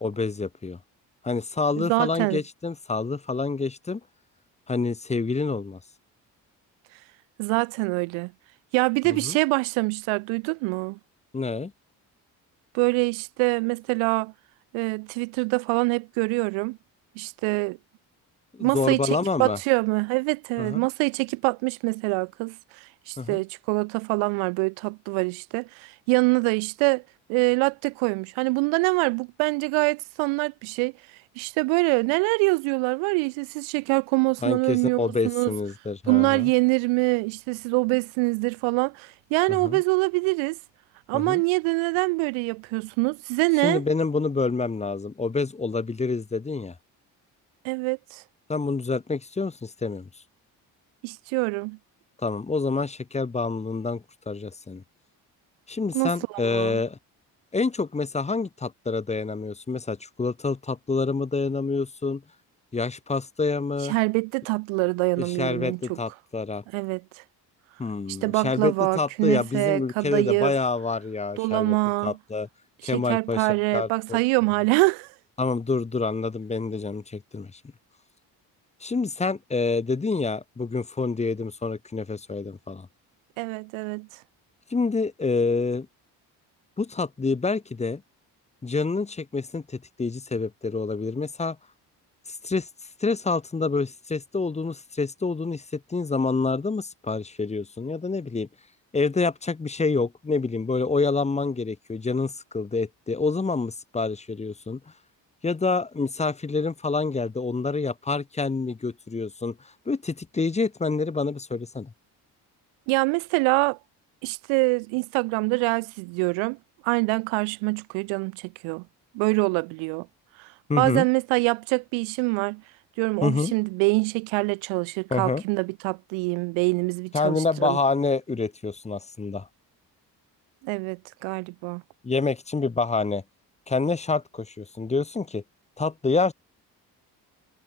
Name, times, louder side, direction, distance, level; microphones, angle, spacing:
voice 1, 0.0-0.8 1.2-4.0 4.7-5.8 9.1-9.4 11.3-11.7 18.6-19.6 20.6-20.8 23.2-23.4 34.4-36.5 39.5-39.8 41.1-41.4 43.6-46.7 48.5-50.1 52.2-54.8 55.7-57.0 57.5-62.2 62.7-63.9 65.2-66.6 67.8-71.8 72.0-72.5 72.8-73.5 73.7-74.2 75.4-77.5 78.8-82.9 84.7-85.9 86.8-88.0 88.6-91.6 92.4-92.7 93.0-98.5 98.9-104.8 105.4-109.6 109.9-111.9 120.7-121.1 123.2-123.5 125.1-125.4 127.1-129.5 132.0-133.2 133.7-135.4 135.8-136.3, left 4 dB, 15° left, 0.6 m, -27 dB
voice 2, 1.8-2.4 7.4-8.3 8.7-11.0 12.7-14.3 14.7-16.8 17.2-17.8 18.6-27.0 27.3-30.9 31.4-35.5 36.1-40.6 41.1-43.8 47.6-48.2 51.0-51.8 55.9-56.1 56.4-56.8 63.9-66.0 66.7-67.0 68.1-70.5 71.4-72.2 72.9-75.1 83.4-84.1 112.9-113.8 114.2-116.6 116.8-118.8 119.1-120.1 120.4-120.5 120.8-122.6 123.0-127.8 130.6-131.8, right 29 dB, 85° right, 1.2 m, -25 dB
hypercardioid pair, 50°, 47 cm